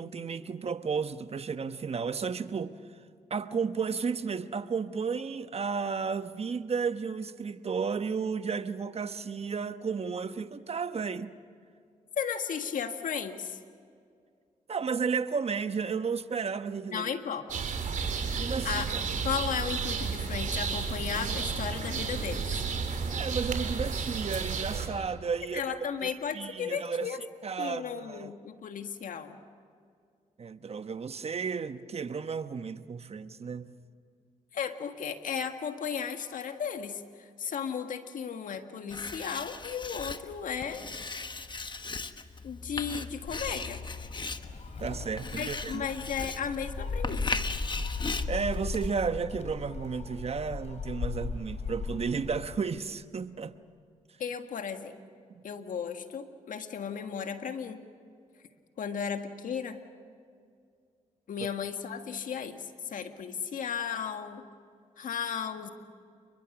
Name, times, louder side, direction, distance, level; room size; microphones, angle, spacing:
voice 1, 0.0-2.8 3.3-11.3 14.7-17.1 18.3-19.0 23.1-25.8 26.3-28.3 30.4-33.8 44.8-45.9 48.3-53.5 55.3-55.4, right 5 dB, 45° right, 1.1 m, -33 dB
voice 2, 12.2-13.6 16.9-17.7 18.6-18.9 19.2-22.6 25.5-27.2 27.6-29.4 34.5-40.8 42.4-43.8 45.4-47.4 54.2-54.9 55.4-57.8 58.8-59.8 61.3-64.4 65.0-65.7, left 7 dB, 70° left, 1.8 m, -35 dB
sound 1, 17.5-24.9, right 5 dB, 65° right, 3.5 m, -32 dB
Writing, 38.9-49.1, left 3 dB, 35° left, 1.3 m, -38 dB
Gull seagull, 43.3-52.6, left 4 dB, 55° left, 3.6 m, -37 dB
29.5 x 23.0 x 6.2 m
supercardioid pair, 55°, 14 cm